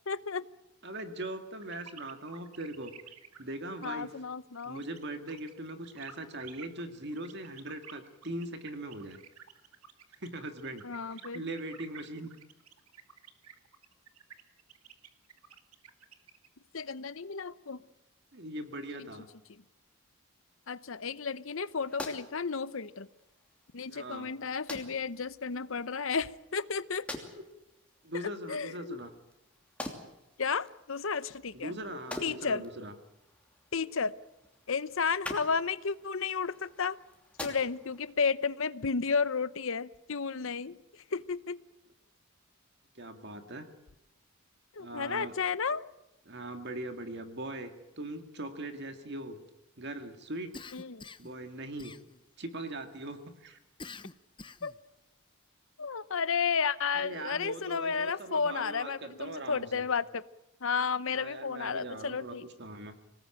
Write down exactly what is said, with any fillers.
अबे जोक तो मैं सुनाता हूँ अब तेरे को। देखा हाँ, भाई, सुनाओ सुनाओ। मुझे बर्थडे गिफ्ट में कुछ ऐसा चाहिए जो जीरो से हंड्रेड तक तीन सेकंड में हो जाए। हाँ हस्बैंड, फिर? ले वेटिंग मशीन। इससे गंदा नहीं मिला आपको? ये बढ़िया छी था। छी छी छी। अच्छा, एक लड़की ने फोटो पे लिखा नो फिल्टर, नीचे हाँ, कमेंट आया फिर भी एडजस्ट करना पड़ रहा है। दूसरा सुना, दूसरा सुना। क्या? दूसरा? अच्छा ठीक है। दूसरा, हाँ दूसरा, टीचर। दूसरा। टीचर, इंसान हवा में क्यों क्यों नहीं उड़ सकता? स्टूडेंट, क्योंकि पेट में भिंडी और रोटी है, फ्यूल नहीं। क्या बात है। है ना? अच्छा है ना? हाँ बढ़िया बढ़िया। बॉय, तुम चॉकलेट जैसी हो। Girl, sweet. बॉय, नहीं, चिपक जाती हो। अरे यार, अरे यार अरे वो तो सुनो, मेरा ना दोस्त, अब मैं फोन आ बाद में रहा है, मैं बात करता हूँ तुमसे आराम थोड़ी देर से। में बात कर। हाँ, मेरा हाँ भी यार, फोन मैं आ भी रहा था, जाता हूँ, चलो थोड़ा कुछ ठीक। काम है।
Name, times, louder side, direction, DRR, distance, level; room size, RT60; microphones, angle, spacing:
voice 1, 0.1-0.4 3.8-4.8 10.8-11.4 16.7-17.8 20.7-23.1 23.7-27.1 28.5-29.0 30.4-31.7 32.2-32.6 33.7-34.1 34.7-37.0 37.4-40.8 41.1-41.6 44.8-45.8 50.7-51.0 54.6-54.7 55.8-60.2 60.6-62.4, left 5 dB, 65° left, 16 dB, 0.8 m, -32 dB
voice 2, 0.8-2.9 3.4-4.2 4.6-9.2 10.2-12.3 18.3-19.3 23.9-24.3 28.0-29.1 31.5-32.9 43.0-43.7 44.8-45.3 46.3-49.4 49.8-50.5 51.2-51.9 52.4-53.6 56.9-59.9 61.1-62.9, right 1 dB, 50° right, 7 dB, 2.0 m, -40 dB
sound 1, 1.6-16.5, right 8 dB, 90° right, 2.1 m, -52 dB
sound 2, 21.4-38.1, left 1 dB, 5° left, 2.8 m, -47 dB
Cough, 50.5-51.4 51.8-52.4 53.8-54.8, left 4 dB, 20° left, 0.8 m, -47 dB
25.5 x 18.5 x 9.0 m, 0.94 s
head